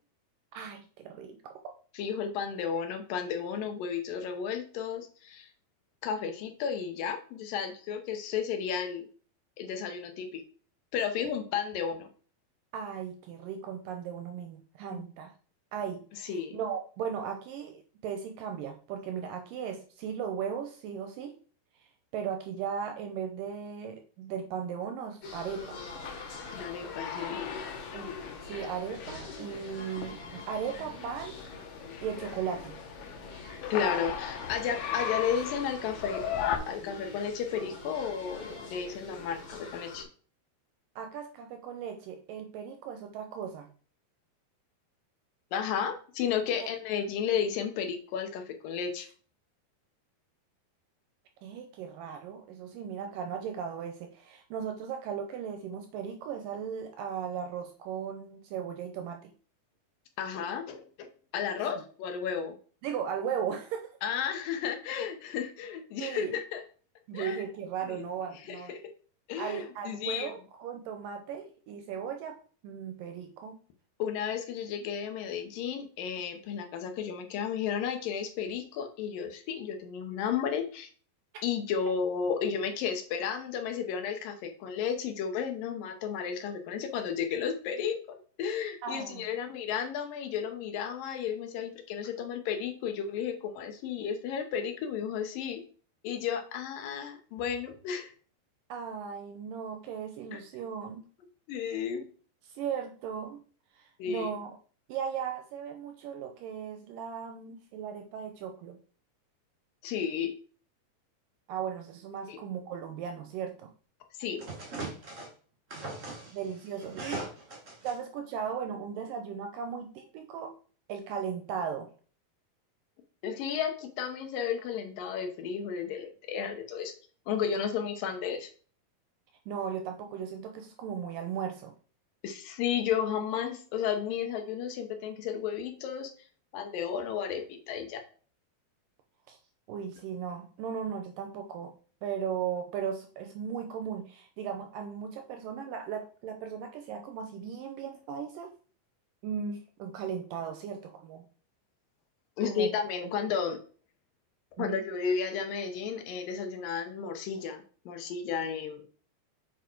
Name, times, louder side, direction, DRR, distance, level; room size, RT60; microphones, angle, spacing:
voice 1, 0.5-1.5 12.7-15.3 15.7-21.4 22.1-25.8 27.9-28.1 28.4-31.4 32.0-32.8 41.0-43.7 46.6-46.7 51.4-59.3 62.8-64.0 66.0-66.4 67.1-68.7 69.4-72.4 72.6-73.6 81.3-81.4 88.8-89.3 98.7-101.0 102.5-103.4 103.8-104.6 104.9-108.8 111.5-113.7 116.3-117.3 117.8-120.5 120.9-121.9 129.5-131.7 139.3-139.4 139.7-141.7 142.0-148.5 149.2-151.3 152.4-152.7 154.6-154.8, right 7 dB, 80° right, 5 dB, 2.1 m, -37 dB
voice 2, 1.9-5.5 6.0-9.1 9.6-10.4 10.9-12.1 14.9-15.0 16.2-16.6 26.5-27.7 33.7-36.2 36.7-40.1 45.5-49.1 60.2-61.1 61.3-62.5 64.0-66.6 67.1-67.4 67.8-68.0 68.5-68.8 69.3-70.3 74.0-80.9 81.4-95.6 96.0-98.1 100.3-100.4 101.5-102.1 104.0-104.3 109.8-110.3 112.3-112.4 114.2-114.4 123.2-126.9 127.3-128.5 132.2-136.1 136.5-138.0 152.4-153.6 154.6-158.8, left 7 dB, 70° left, 6 dB, 2.4 m, -33 dB
sound 1, 25.2-40.0, left 3 dB, 50° left, 2.7 m, -45 dB
sound 2, 25.7-36.6, left 8 dB, 90° left, 3.0 m, -38 dB
sound 3, 114.4-115.3 115.7-117.9, right 2 dB, 35° right, 1.3 m, -39 dB
7.2 x 4.9 x 4.5 m, 0.41 s
omnidirectional pair, 4.5 m